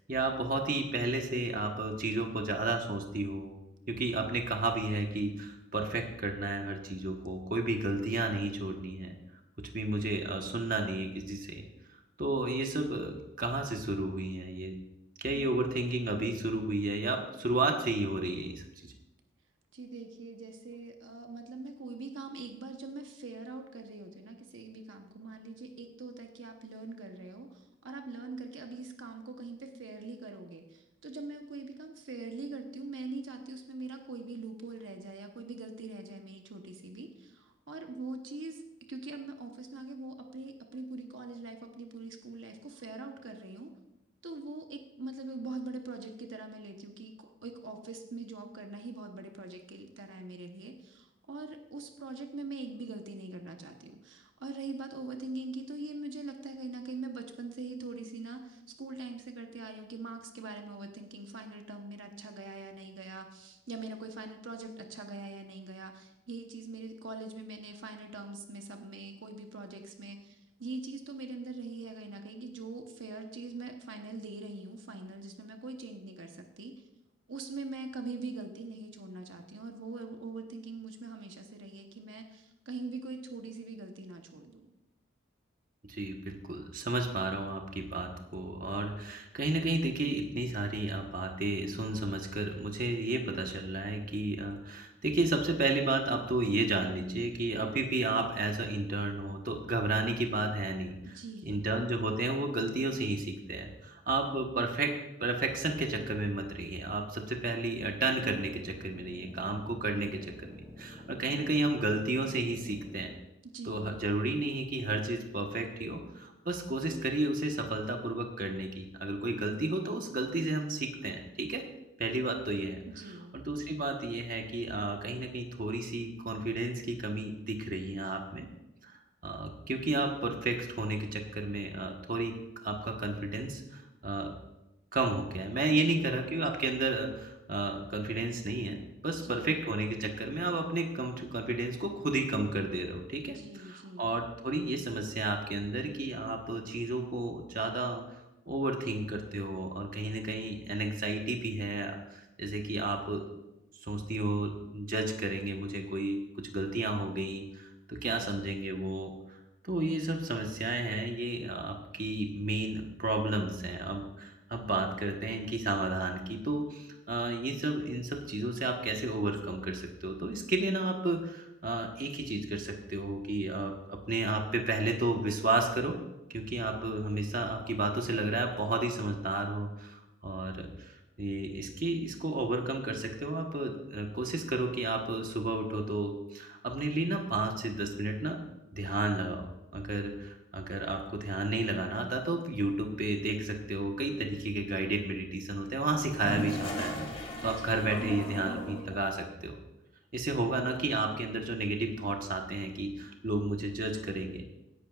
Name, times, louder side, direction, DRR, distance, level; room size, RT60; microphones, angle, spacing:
voice 1, 0.1-3.6 3.9-9.2 9.7-11.7 12.2-14.7 15.2-18.9 85.8-104.9 105.2-113.1 113.6-121.6 122.0-128.5 128.8-129.0 129.2-132.4 132.6-134.3 134.9-148.0 148.5-153.3 153.8-176.0 176.3-188.4 188.7-189.5 189.7-196.9 197.4-199.5 200.1-204.4, right 2 dB, 45° right, 3 dB, 1.2 m, -32 dB
voice 2, 19.7-27.5 27.8-38.6 38.9-43.7 44.2-70.3 70.6-76.7 77.3-84.7 101.0-101.6 113.4-114.0 122.9-123.4 135.8-136.1 139.2-139.6 143.2-144.2 158.0-158.5 197.7-198.0, right 3 dB, 80° right, 4 dB, 1.0 m, -43 dB
sound 1, 108.0-113.0, left 1 dB, 15° right, 2.9 m, -50 dB
Toilet flush, 195.9-199.0, equal, 30° left, 1.9 m, -36 dB
17.0 x 10.5 x 2.4 m, 0.92 s
head